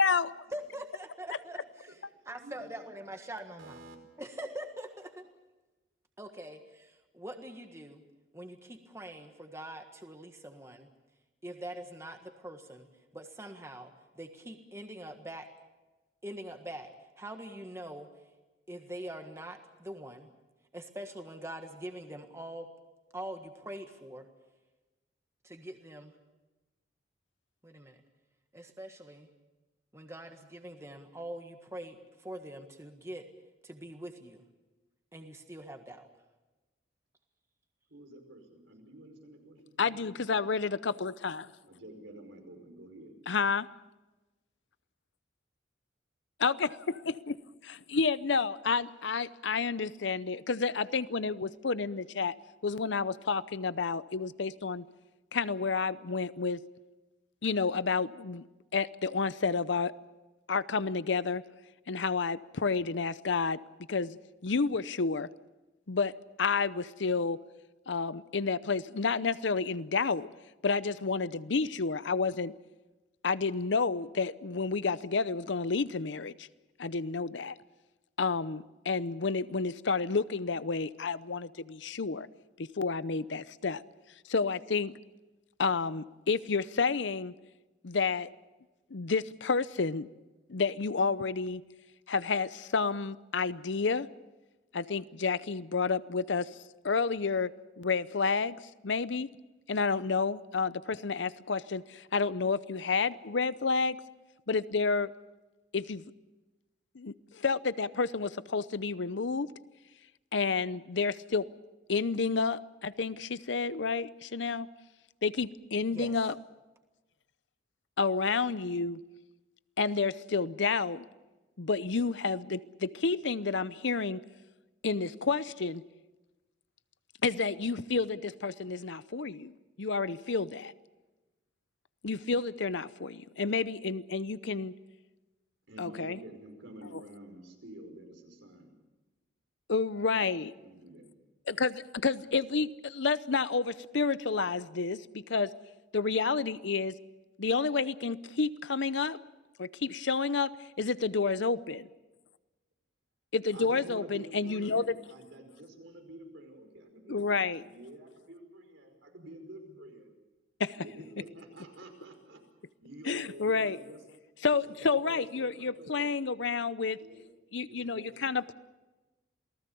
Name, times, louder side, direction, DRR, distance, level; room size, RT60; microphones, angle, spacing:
voice 1, 0.0-0.3 39.8-41.5 43.3-43.7 46.4-47.4 47.6-52.3 52.6-54.8 55.3-56.6 57.4-58.4 58.7-59.9 60.5-61.4 61.9-63.6 63.9-64.2 64.4-65.3 65.9-67.4 67.9-70.3 70.6-72.5 73.2-76.5 76.8-77.5 78.2-82.3 82.6-83.8 84.3-84.9 85.6-87.3 87.8-88.3 88.9-90.1 90.5-91.6 92.1-94.1 94.7-96.5 96.8-98.6 98.8-99.3 99.7-104.0 104.5-105.1 105.7-106.0 107.0-109.5 110.3-111.5 111.9-114.7 115.2-116.3 118.0-119.0 119.8-121.0 121.6-124.2 124.8-125.8 127.2-130.7 132.0-134.7 135.8-136.2 139.7-140.5 141.5-145.5 145.9-147.0 147.4-149.2 149.6-150.5 150.8-151.9 153.3-154.9 157.1-157.6 160.6-160.8 163.1-163.8 164.4-167.0 167.5-168.5, left 4 dB, 75° left, 16 dB, 0.7 m, -30 dB
voice 2, 0.5-3.8 4.2-5.3 6.2-8.0 8.3-10.9 11.4-12.9 13.1-15.5 16.2-16.9 17.2-18.1 18.7-20.3 20.7-22.7 23.1-24.3 25.4-26.1 27.6-28.0 28.5-29.3 29.9-33.2 33.6-34.5 35.1-36.1 115.9-116.2, right 1 dB, 15° right, 5 dB, 1.6 m, -44 dB
voice 3, 3.6-4.0 37.9-40.2 41.6-43.2 135.7-138.7 140.1-141.1 153.5-160.1 160.8-162.4 162.8-164.0 164.4-166.1 167.0-167.2 167.6-168.3, right 1 dB, 90° right, 3 dB, 5.3 m, -49 dB
28.0 x 19.0 x 7.0 m, 1.1 s
head